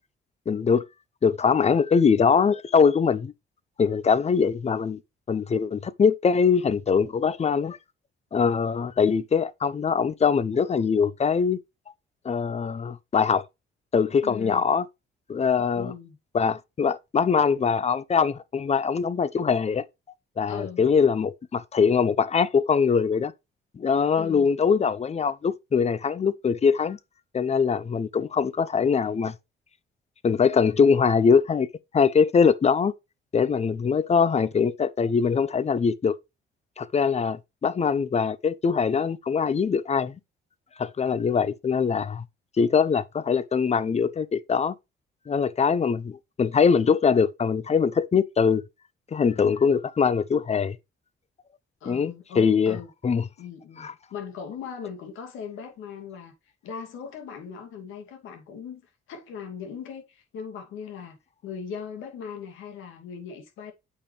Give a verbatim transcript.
mình được được thỏa mãn một cái gì đó, cái tôi của mình, thì mình cảm thấy vậy. Mà mình mình thì mình thích nhất cái hình tượng của Batman á. Ờ, tại vì cái ông đó ổng cho mình rất là nhiều cái ờ, bài học từ khi còn Ừ. nhỏ. Ờ, Ừ. và, và Batman và ông cái ông ông vai ông đóng vai chú hề á, là Ừ. kiểu như là một mặt thiện và một mặt ác của con người vậy đó. Nó Ừ. luôn đối đầu với nhau, lúc người này thắng lúc người kia thắng, cho nên là mình cũng không có thể nào mà mình phải cần trung hòa giữa hai cái hai cái thế lực đó để mà mình mới có hoàn thiện, tại, tại vì mình không thể nào diệt được. Thật ra là Batman và cái chú hề đó không có ai giết được ai, thật ra là như vậy. Cho nên là chỉ có là có thể là cân bằng giữa cái việc đó. Đó là cái mà mình mình thấy mình rút ra được và mình thấy mình thích nhất từ cái hình tượng của người Batman và chú hề. Ừ, Ừ, ừ, thì ừ. ừ, Ừ. Mình cũng ờ, mình cũng có xem Batman, và đa số các bạn nhỏ gần đây các bạn cũng thích làm những cái nhân vật như là người dơi Batman này, hay là người nhện Spider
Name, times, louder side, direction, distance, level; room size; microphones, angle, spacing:
voice 1, 0.5-0.8 1.2-3.3 3.8-5.0 5.3-7.8 8.3-11.6 12.2-13.4 13.9-14.8 15.3-15.9 16.3-19.8 20.4-23.3 23.8-27.0 27.3-29.3 30.2-31.7 31.9-32.9 33.3-36.2 36.8-40.1 40.8-42.2 42.6-44.7 45.3-48.6 49.1-50.8 51.9-52.8 53.0-53.2 53.8-53.9, left 6 dB, 35° left, 0.7 m, -22 dB
voice 2, 14.2-14.6 15.5-16.2 20.5-20.9 24.2-24.5 51.8-52.9 53.4-56.3 56.6-61.2 61.4-63.7, left 7 dB, 85° left, 2.6 m, -39 dB
8.2 x 5.3 x 3.3 m
cardioid pair, 90°, 20 cm